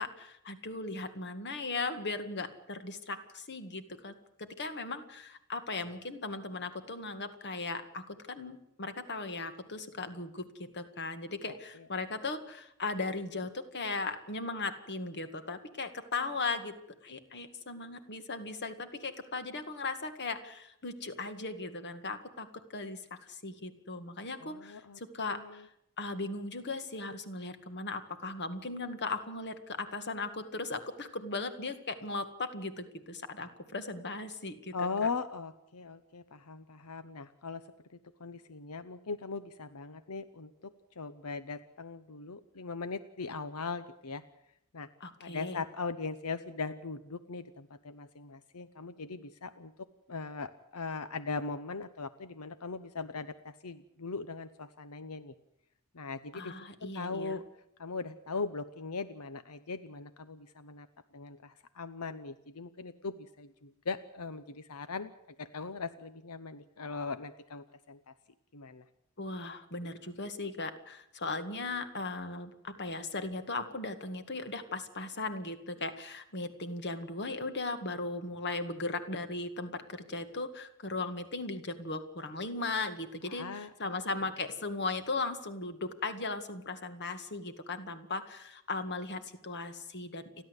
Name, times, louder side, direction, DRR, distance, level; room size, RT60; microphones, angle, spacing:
voice 1, 0.0-4.1 4.4-16.7 17.0-25.7 26.0-34.7 35.0-35.1 45.0-45.6 56.3-57.4 69.2-90.2, left 3 dB, 50° left, 10 dB, 2.0 m, -37 dB
voice 2, 24.4-25.0 25.3-25.6 34.7-37.6 38.2-44.2 44.7-44.9 45.2-49.7 50.1-55.3 55.9-56.5 56.8-57.4 57.8-60.9 61.1-65.1 65.4-68.1 68.5-68.8 83.3-83.7, left 4 dB, 85° left, 13 dB, 0.9 m, -39 dB
30.0 x 11.5 x 8.1 m, 0.80 s
head